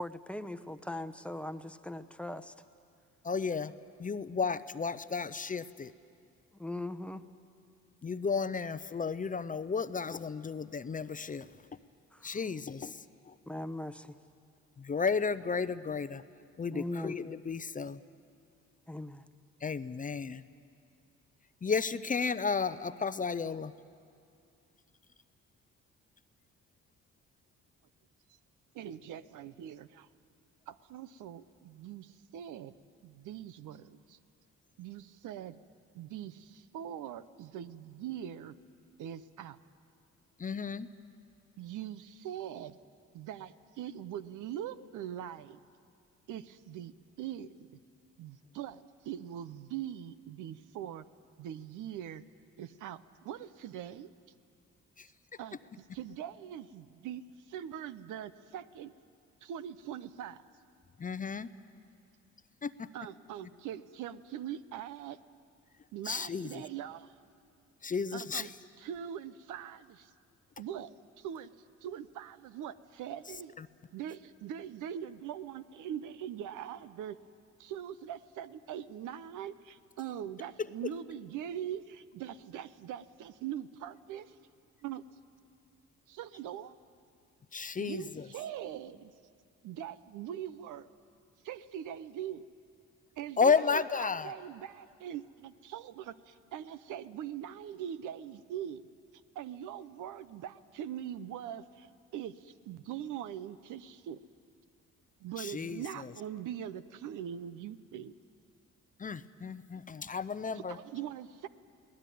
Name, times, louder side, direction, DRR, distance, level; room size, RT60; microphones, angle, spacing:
voice 1, 0.0-2.5 6.6-7.2 12.1-12.3 13.5-14.2 16.7-17.1 18.9-19.2, left 1 dB, 5° left, 11 dB, 0.9 m, -40 dB
voice 2, 3.2-3.7 4.0-5.9 8.0-11.5 12.2-13.3 14.8-16.2 16.6-18.0 19.6-20.4 21.6-23.7 40.4-40.9 55.0-55.1 61.0-61.5 62.6-62.9 66.0-66.6 67.8-68.5 73.6-73.7 87.5-88.3 93.4-94.3 105.4-106.1 109.0-110.8, left 5 dB, 25° left, 14 dB, 0.6 m, -33 dB
voice 3, 28.7-30.1 30.7-32.7 33.0-34.2 34.8-35.6 35.9-38.6 39.0-39.6 41.6-42.8 43.1-45.6 46.3-46.9 47.2-47.7 48.2-51.0 51.4-52.2 52.6-54.1 55.4-58.9 59.4-60.4 62.9-65.2 65.9-67.1 68.1-70.1 70.6-71.5 71.8-73.5 73.9-77.2 77.6-84.3 84.8-85.0 86.1-86.8 87.8-89.1 89.6-90.9 91.4-92.5 93.2-98.8 99.3-104.2 105.2-108.1 110.7-111.5, right 10 dB, 85° right, 14 dB, 0.8 m, -42 dB
21.5 x 18.0 x 9.3 m, 2.4 s
cardioid pair, 90°, 30 cm